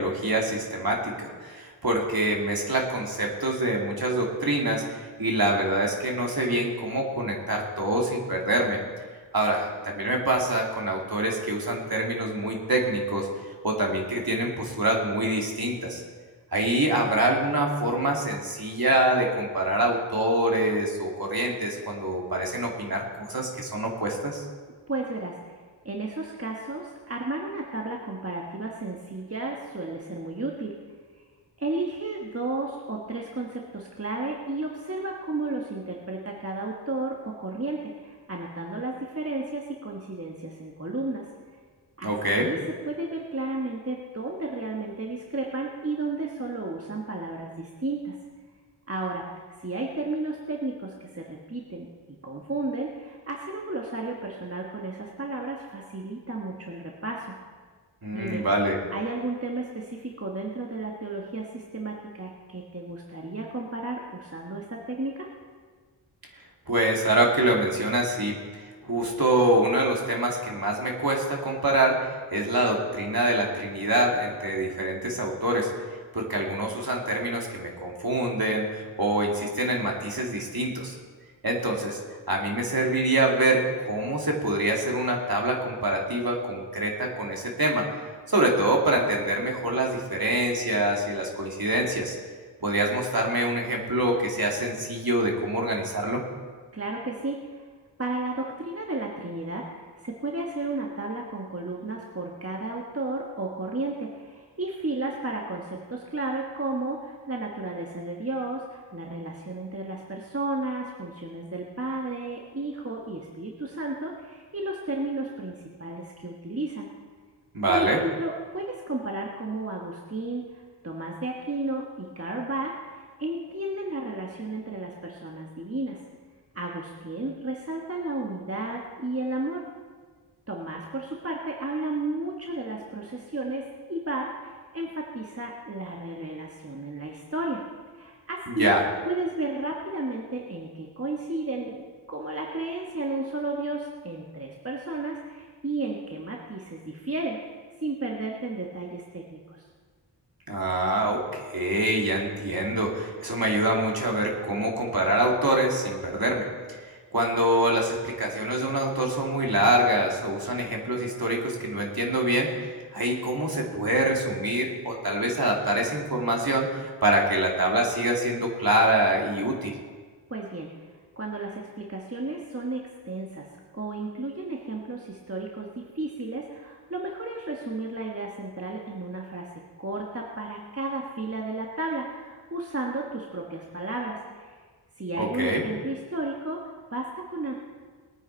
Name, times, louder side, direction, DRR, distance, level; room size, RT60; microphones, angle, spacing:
voice 1, 0.0-8.8 9.3-13.3 13.6-16.0 16.5-24.5 42.0-42.5 58.0-58.8 66.7-75.7 76.1-80.9 81.4-82.0 82.3-87.9 88.3-92.2 92.6-96.2 117.5-118.0 138.5-138.8 150.5-156.8 157.1-169.7 185.2-185.6, right 1 dB, 50° right, 0 dB, 2.4 m, -25 dB
voice 2, 24.9-25.3 25.8-30.7 31.6-41.3 42.0-48.2 48.9-49.2 49.6-51.9 52.2-57.3 58.1-58.4 58.9-65.3 96.7-97.7 98.0-116.9 117.7-126.0 126.5-129.6 130.5-137.6 137.9-138.8 139.0-147.4 147.8-149.6 170.3-173.5 173.7-184.6 185.0-186.6 186.9-187.5, right 2 dB, 30° right, -1 dB, 1.4 m, -33 dB
20.0 x 9.3 x 4.5 m, 1.5 s
wide cardioid pair, 65°, 45 cm